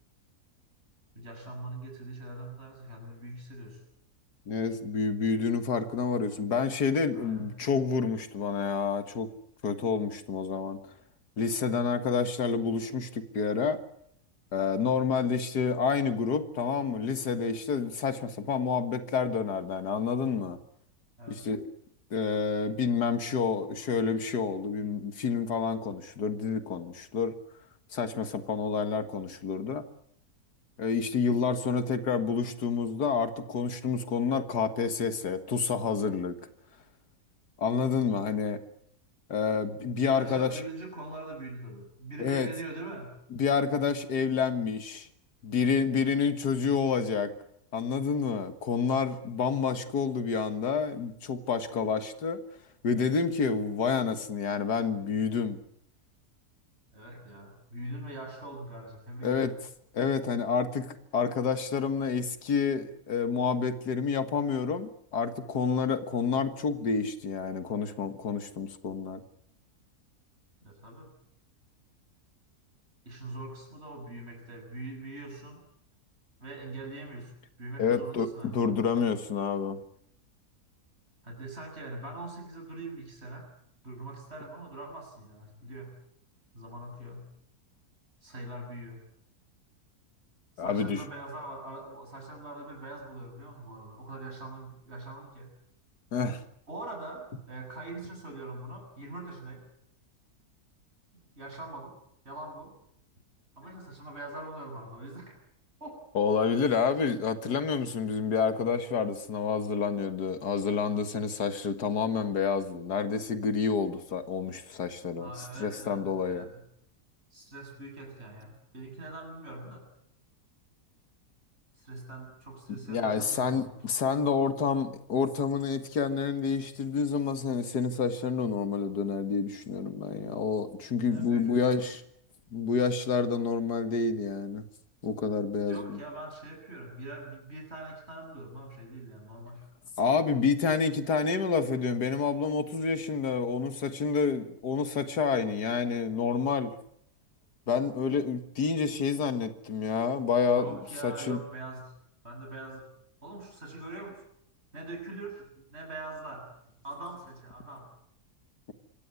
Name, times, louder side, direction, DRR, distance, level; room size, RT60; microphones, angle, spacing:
voice 1, 1.1-3.8 7.1-7.5 21.2-21.5 40.1-43.2 56.9-59.6 70.6-71.1 73.1-75.6 76.4-77.3 77.6-78.9 81.2-83.5 83.8-85.9 86.5-87.3 88.2-89.0 90.6-95.5 96.7-99.7 101.4-102.0 102.2-102.8 103.6-105.4 105.8-106.0 115.2-116.6 117.3-119.9 121.8-123.8 131.1-131.9 135.7-139.7 150.5-151.9 152.2-152.9 153.2-154.2 154.7-156.5 156.8-157.9, right 2 dB, 40° right, 2 dB, 7.6 m, -42 dB
voice 2, 4.5-9.3 9.6-10.8 11.4-13.8 14.5-20.6 21.3-21.7 22.1-27.3 27.9-29.9 30.8-36.4 37.6-38.6 39.3-40.6 42.2-42.5 43.3-45.1 45.4-47.3 47.7-52.4 52.8-55.6 59.2-59.5 59.9-69.2 77.8-78.3 78.5-79.8 90.6-91.0 96.1-96.4 106.1-115.3 115.6-116.5 122.7-132.0 132.5-134.7 135.0-136.0 140.0-146.7 147.7-150.8 151.0-151.4, left 5 dB, 85° left, 10 dB, 2.2 m, -29 dB
25.5 x 17.0 x 9.7 m, 0.72 s
omnidirectional pair, 1.7 m